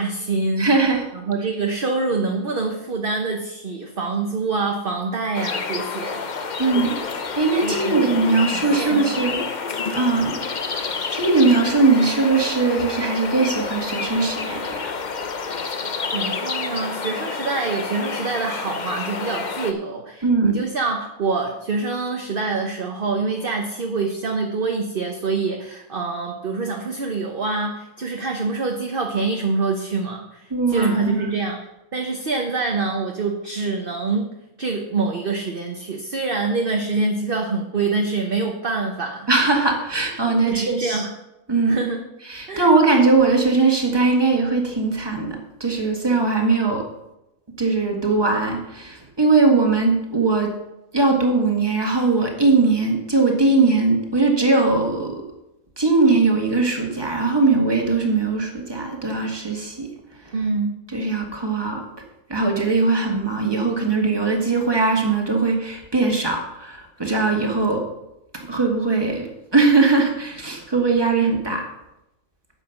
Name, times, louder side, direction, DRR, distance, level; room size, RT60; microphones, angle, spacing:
voice 1, 0.0-0.7 1.1-6.2 7.6-8.0 8.5-9.3 15.7-15.9 16.1-31.6 31.9-34.3 34.6-39.3 40.4-41.1 41.7-42.0 42.5-42.7 60.3-60.7, right 3 dB, 40° right, 2 dB, 1.0 m, -25 dB
voice 2, 0.6-1.1 6.6-9.4 9.9-10.4 11.1-14.9 20.2-20.5 30.5-31.3 39.3-41.1 41.5-41.8 42.3-46.8 47.6-50.5 50.9-55.2 55.8-59.9 60.3-60.4 60.9-61.8 62.3-67.9 68.5-71.7, right 3 dB, 15° right, 1 dB, 1.7 m, -20 dB
Benasque Ambience, 5.3-19.7, left 5 dB, 45° left, 0.6 m, -29 dB
9.9 x 7.3 x 5.9 m, 0.91 s
omnidirectional pair, 1.6 m